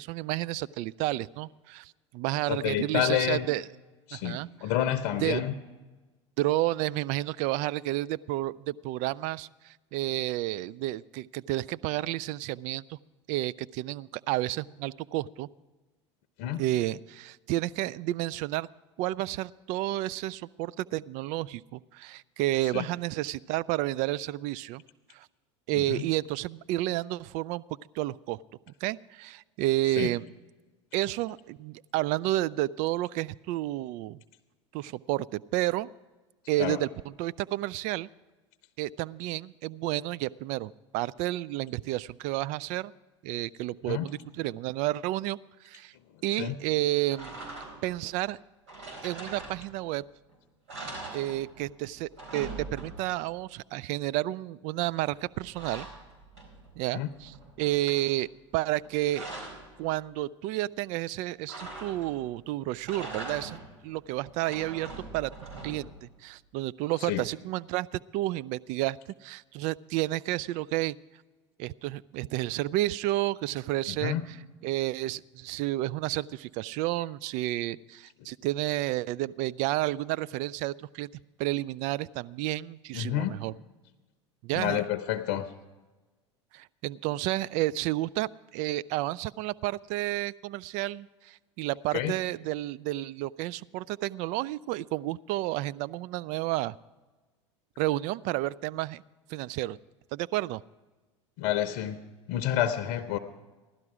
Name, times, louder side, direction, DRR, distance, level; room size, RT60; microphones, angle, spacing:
voice 1, 0.0-3.6 4.1-4.5 5.2-5.4 6.4-13.0 13.3-15.5 16.6-18.7 19.0-24.8 25.1-25.3 25.7-27.6 28.0-28.4 28.8-30.3 30.9-34.2 34.7-35.9 36.5-36.9 37.2-38.1 38.8-42.9 43.2-45.4 45.6-45.9 46.2-47.3 47.8-48.4 49.0-50.0 51.1-55.9 56.7-57.3 57.6-59.3 59.8-63.6 63.8-65.3 65.6-65.9 66.2-71.0 71.6-74.2 74.6-81.1 81.4-83.5 84.4-84.8 86.5-96.7 97.8-99.0 99.3-99.8 100.1-100.6, right 16 dB, 55° right, 19 dB, 0.4 m, -31 dB
voice 2, 2.5-3.5 4.1-5.5 16.4-16.6 22.6-22.9 25.7-26.0 29.8-30.1 36.6-36.8 43.9-44.1 46.3-46.6 56.9-57.1 67.0-67.2 73.9-74.3 82.9-83.3 84.5-85.5 91.9-92.2 101.4-102.0 102.3-103.2, left 11 dB, 60° left, 10 dB, 0.7 m, -29 dB
sound 1, 47.1-48.0 48.7-50.0 50.3-50.4 50.7-51.8 52.0-53.3 55.0-56.8 57.2-58.1 58.8-59.7 61.5-62.3 62.8-63.8 64.2-66.0, right 2 dB, 75° right, 4.5 m, -42 dB
15.5 x 12.0 x 4.9 m, 1.2 s
hypercardioid pair, 85°, 15 cm